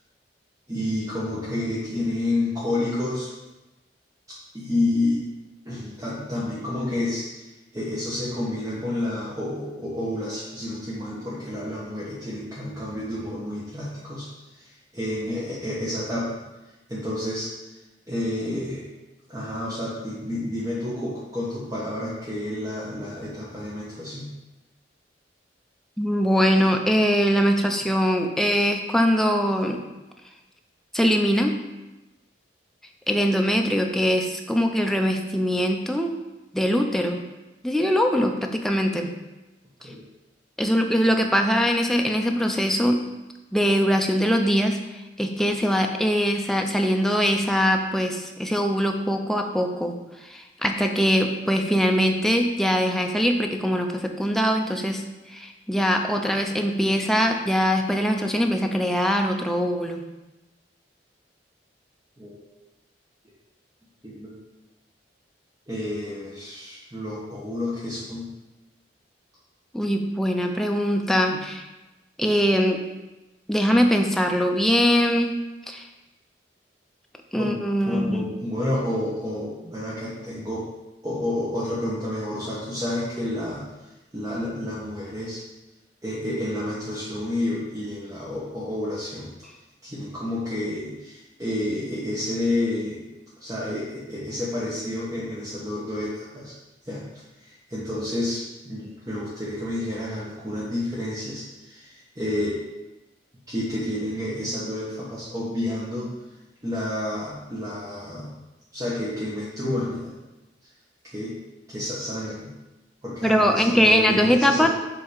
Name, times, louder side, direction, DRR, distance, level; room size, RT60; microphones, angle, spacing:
voice 1, 0.7-3.3 4.5-5.2 5.6-16.4 16.9-17.5 18.1-18.8 19.3-24.3 39.8-40.0 62.2-62.4 64.0-64.3 65.7-68.3 77.4-80.7 81.0-83.7 84.1-85.4 86.0-89.5 89.8-93.1 93.4-96.5 96.9-97.0 97.4-102.6 103.5-106.1 106.6-108.3 108.7-110.2 111.0-111.4 111.7-112.5 113.0-114.7, left 1 dB, 20° right, -9 dB, 1.0 m, -30 dB
voice 2, 26.0-29.8 30.9-31.6 33.1-36.1 36.5-37.2 37.6-39.1 40.6-43.0 43.5-44.8 45.2-49.9 50.3-55.0 55.3-60.0 69.7-71.7 72.2-72.8 73.5-75.3 75.7-75.8 77.3-78.2 113.2-114.7, equal, ahead, 3 dB, 0.5 m, -22 dB
6.9 x 2.8 x 4.9 m, 1.0 s
head